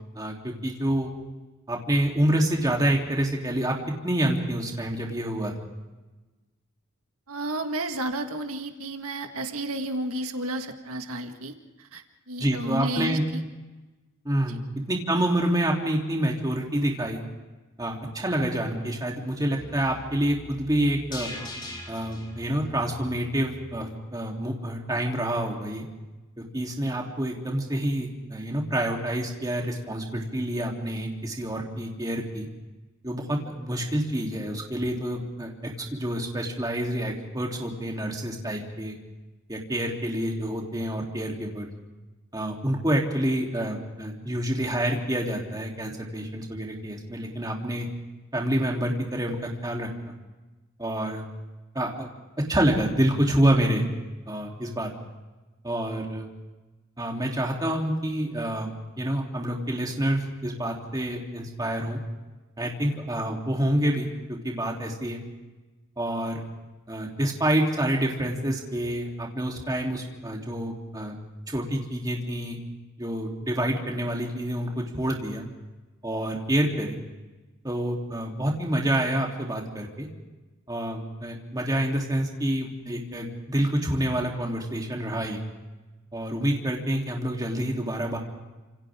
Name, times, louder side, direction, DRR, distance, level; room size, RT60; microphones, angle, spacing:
voice 1, 0.1-1.1 1.7-3.7 4.0-5.5 12.4-13.2 14.2-14.6 14.9-17.2 17.8-21.3 21.9-25.9 26.4-32.5 33.0-39.0 39.5-41.7 42.3-47.9 48.3-49.9 50.8-51.2 51.7-52.1 52.5-53.8 54.3-54.9 55.6-56.3 57.0-62.0 62.6-65.2 66.0-66.4 66.9-71.1 71.5-72.6 73.0-75.4 76.0-77.0 77.6-80.1 80.7-85.4 86.1-88.2, right 1 dB, 15° right, -1 dB, 3.3 m, -27 dB
voice 2, 7.3-13.4 14.5-14.6, right 1 dB, 85° right, 5 dB, 1.8 m, -32 dB
sound 1, 19.6-23.8 24.1-24.2, left 2 dB, 20° left, 4.3 m, -41 dB
29.0 x 27.5 x 3.7 m, 1.2 s
head